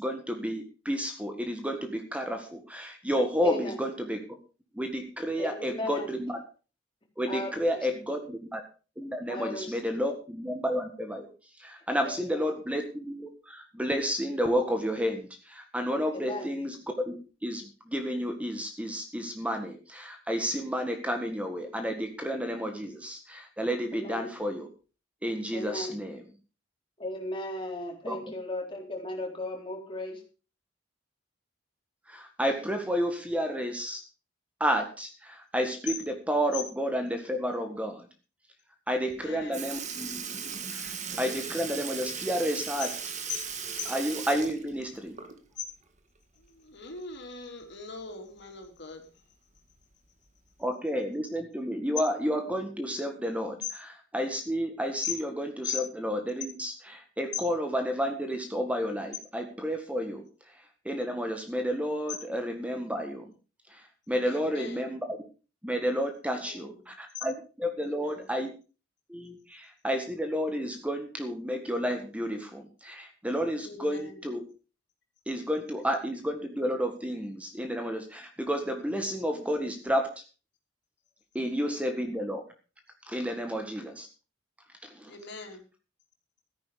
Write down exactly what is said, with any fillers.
going to be peaceful. It is going to be colorful. Your home Amen. is going to be. We declare Amen. a godly man. We declare a godly man in the name of Jesus. May the Lord remember you and favor you. And I'm seeing the Lord blessing you, blessing the work of your hand. And one of Amen. the things God is giving you is, is, is money. I see money coming your way. And I declare in the name of Jesus, that let it be Amen. done for you. In Jesus' Amen. name. Amen. Thank okay. you, Lord. Thank you, man of God. More grace. I pray for you, fearless heart. I speak the power of God and the favor of God. I declare in the name. I declare in the name of Jesus, fearless heart. Are you are you in ministry? Mm, no, man of God. Okay, listen to me. You are you are going to serve the Lord. I see I see you are going to serve the Lord. There is a call of an evangelist over your life. I pray for you in the name of Jesus. May the Lord remember you. May the Lord remember you. May the Lord touch you. I serve the Lord. I see, I see the Lord is going to make your life beautiful. The Lord is going to is going to uh, is going to do a lot of things in the name of Jesus, because the blessing of God is trapped in you serving the Lord in the name of Jesus. Amen.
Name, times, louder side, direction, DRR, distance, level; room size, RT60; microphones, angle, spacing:
voice 1, 0.0-4.2 4.7-6.3 7.2-8.6 9.0-11.3 11.6-16.8 17.1-24.7 25.2-26.2 28.0-28.2 32.1-34.0 34.6-38.0 38.9-40.1 40.7-42.9 43.8-45.2 50.6-60.6 60.8-63.3 63.7-65.0 65.6-68.5 69.1-74.4 75.3-80.1 81.3-82.4 83.1-84.1 84.8-85.1, equal, 5° right, 5 dB, 1.7 m, -31 dB
voice 2, 3.4-3.8 5.4-6.1 7.3-8.2 9.3-10.1 12.0-12.5 16.1-16.5 23.9-24.3 25.5-25.9 27.0-30.2, left 1 dB, 25° left, 0 dB, 3.9 m, -37 dB
voice 3, 39.0-39.7 43.8-43.9 45.6-45.7 46.4-49.2 53.6-53.7 55.0-55.1 55.6-55.8 64.2-64.8 66.3-67.2 67.7-68.3 73.6-74.2 85.1-85.7, left 7 dB, 65° left, 3 dB, 3.5 m, -40 dB
Sink (filling or washing) / Liquid, 39.1-39.2 39.5-45.6 46.0-46.1 47.6-47.7 48.7-48.8 49.6-49.8 50.6-50.7, right 6 dB, 40° right, 1.8 m, -38 dB
13.5 x 10.5 x 5.1 m, 0.35 s
head